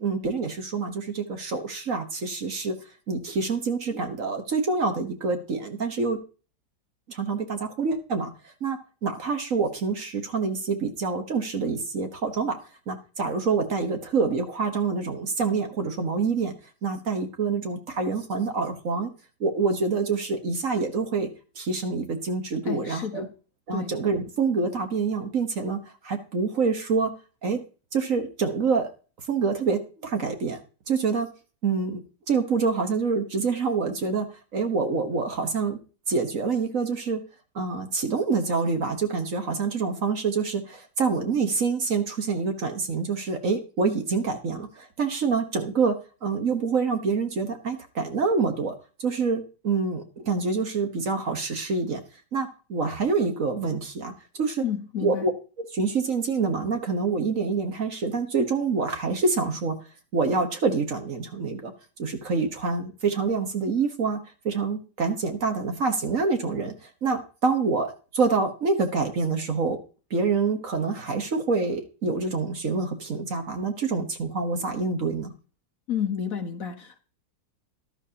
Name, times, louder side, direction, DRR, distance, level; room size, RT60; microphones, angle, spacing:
voice 1, 0.0-2.8 3.1-6.2 7.1-8.3 8.6-12.6 12.9-16.5 16.8-19.1 19.4-21.3 21.5-23.3 23.7-27.1 27.4-27.6 27.9-28.9 29.3-30.6 30.9-31.3 31.6-32.0 32.3-35.8 36.1-37.2 37.5-48.7 49.0-52.0 52.3-54.1 54.4-54.6 55.0-55.3 55.7-59.8 60.1-61.7 62.0-69.8 70.1-75.3, right 4 dB, 50° right, 6 dB, 1.5 m, -26 dB
voice 2, 22.6-23.3 23.7-23.9 54.6-55.3 75.9-77.0, left 8 dB, 55° left, 7 dB, 1.3 m, -30 dB
12.0 x 11.5 x 2.9 m, 0.35 s
omnidirectional pair, 2.0 m